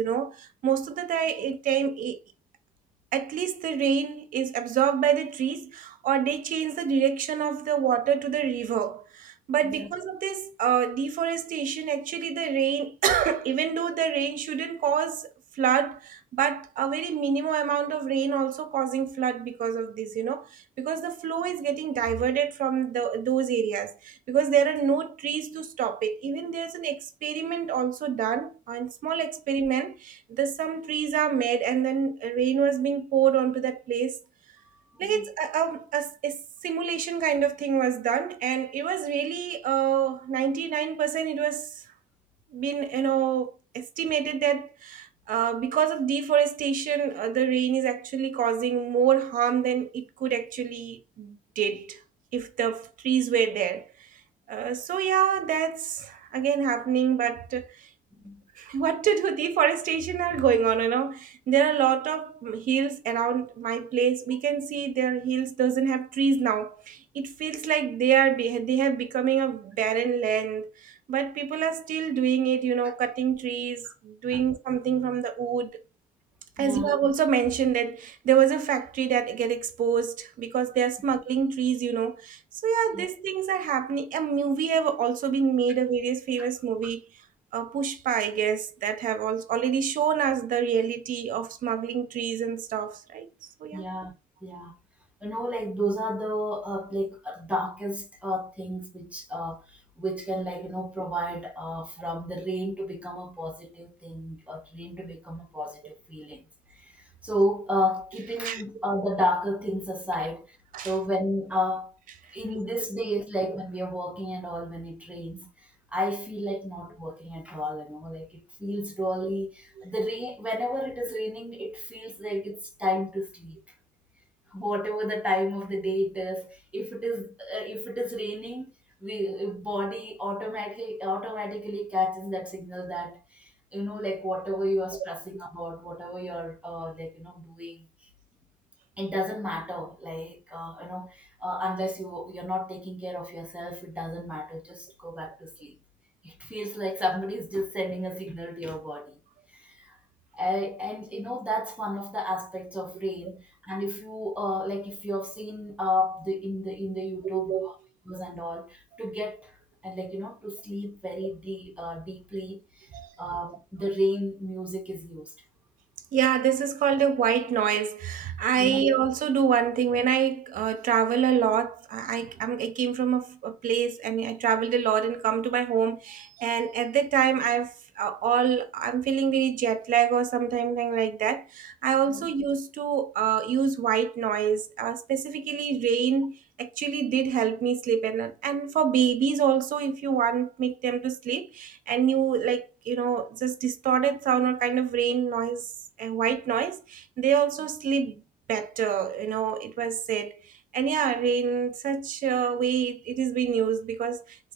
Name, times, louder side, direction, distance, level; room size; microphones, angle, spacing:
voice 1, 0.0-2.2 3.1-15.3 15.6-34.2 35.0-36.4 36.6-41.7 42.5-52.0 52.3-53.8 54.5-57.9 58.6-75.7 76.6-87.0 87.5-93.3 93.6-93.9 108.4-108.6 110.7-110.9 113.1-113.2 157.3-157.7 162.9-163.1 166.1-186.3 186.6-195.7 196.0-198.2 198.5-200.4 200.7-204.4, right 8 dB, 55° right, 0.6 m, -26 dB
voice 2, 76.6-76.9 82.9-83.1 86.4-86.5 93.7-94.1 94.4-94.8 95.2-106.4 106.7-107.0 107.2-110.6 110.8-111.9 112.3-123.6 124.5-128.7 129.0-137.9 139.0-145.8 146.2-149.2 149.5-150.0 150.3-157.8 158.1-162.6 163.2-165.3 168.6-168.8 182.1-182.3, equal, 10° right, 0.7 m, -32 dB
3.2 x 2.7 x 2.4 m
cardioid pair, 110°, 17 cm